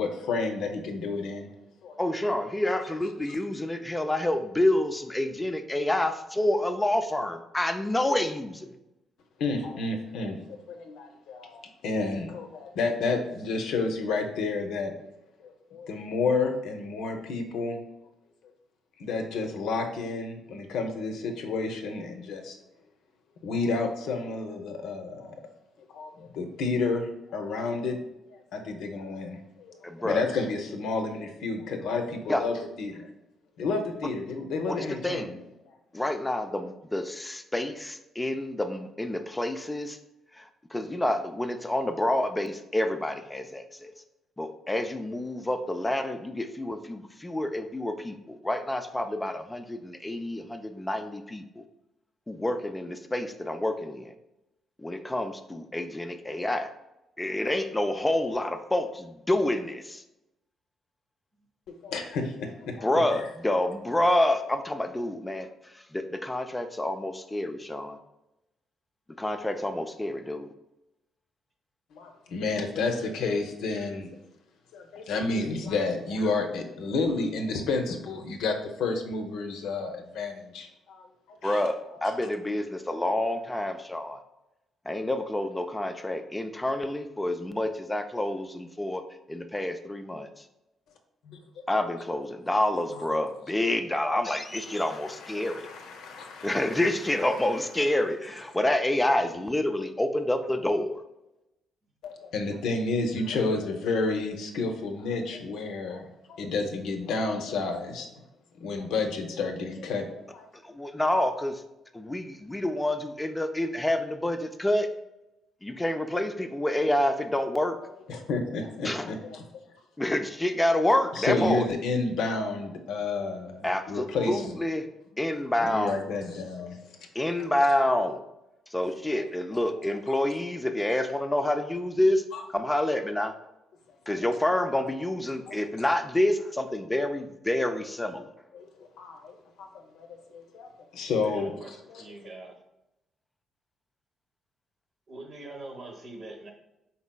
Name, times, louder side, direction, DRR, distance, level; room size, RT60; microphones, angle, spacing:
voice 1, 0.0-1.5 1.8-2.0 9.4-14.9 15.4-17.8 19.0-22.6 23.4-25.4 25.9-28.0 28.3-33.1 33.6-35.4 61.8-63.2 71.9-74.2 74.7-81.6 91.2-91.4 92.9-93.0 94.7-96.8 102.0-108.2 108.6-110.5 118.1-119.4 121.2-124.6 125.6-126.8 128.8-129.2 129.5-129.6 132.3-132.4 135.5-135.6 138.5-138.7 139.0-141.5 141.9-142.0, left 3 dB, 85° left, 4 dB, 0.6 m, -31 dB
voice 2, 2.0-8.7 29.8-30.2 32.3-32.4 34.7-35.3 35.9-40.0 40.4-43.9 44.4-51.6 52.3-54.1 54.8-56.7 57.2-60.0 62.8-68.0 69.2-70.5 81.4-84.2 84.9-89.0 89.3-90.4 91.7-95.7 96.4-101.0 110.6-111.6 111.9-114.9 115.6-117.8 118.8-119.1 120.0-121.6 123.6-124.9 125.2-126.0 127.2-128.2 128.7-132.2 132.5-133.3 134.1-138.3, left 1 dB, 15° left, 7 dB, 0.3 m, -28 dB
voice 3, 141.2-142.5 145.1-146.5, right 2 dB, 50° right, 3 dB, 0.8 m, -43 dB
4.1 x 3.9 x 2.2 m, 0.92 s
cardioid pair, 90°, 0 cm